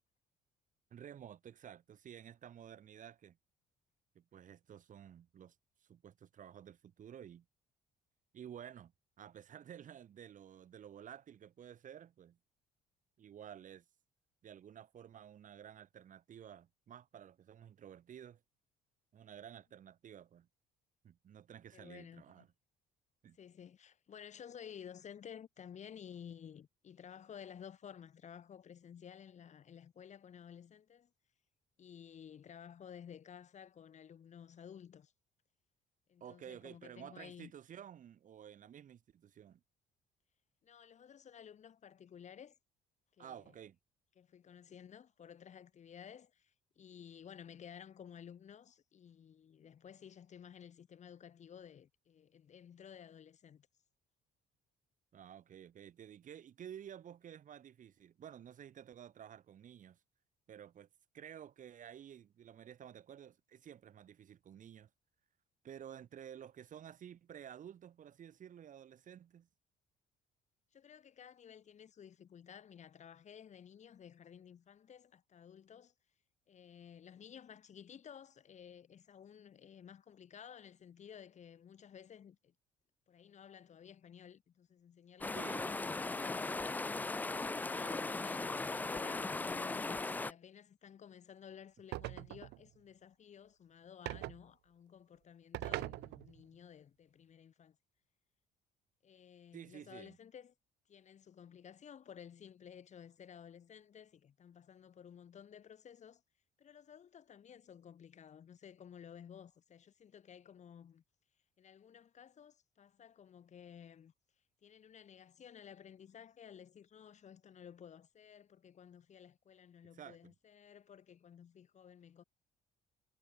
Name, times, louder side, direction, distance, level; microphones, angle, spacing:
voice 1, 0.9-3.4 4.1-5.5 5.9-7.4 8.3-8.9 9.2-12.4 13.2-13.8 14.4-18.4 19.1-20.5 21.0-22.5 23.2-23.4 36.2-39.6 43.2-43.8 55.1-60.0 60.5-60.9 61.1-64.9 65.6-69.5 85.3-85.9 99.5-100.2 119.9-120.3, right 9 dB, 50° right, 2.9 m, -52 dB
voice 2, 21.7-22.5 23.3-31.1 31.8-35.1 36.1-37.5 40.6-42.6 43.2-43.4 44.2-53.7 70.7-75.9 76.5-82.5 83.1-86.5 87.3-97.8 99.0-100.5 100.9-106.2 106.6-111.0 111.6-114.1 114.6-122.2, left 8 dB, 45° left, 2.0 m, -54 dB
sound 1, 85.2-90.3, left 3 dB, 10° left, 0.3 m, -38 dB
sound 2, 91.9-92.6 94.1-94.4 95.5-96.4, right 18 dB, 80° right, 1.8 m, -41 dB
cardioid pair, 110°, 17 cm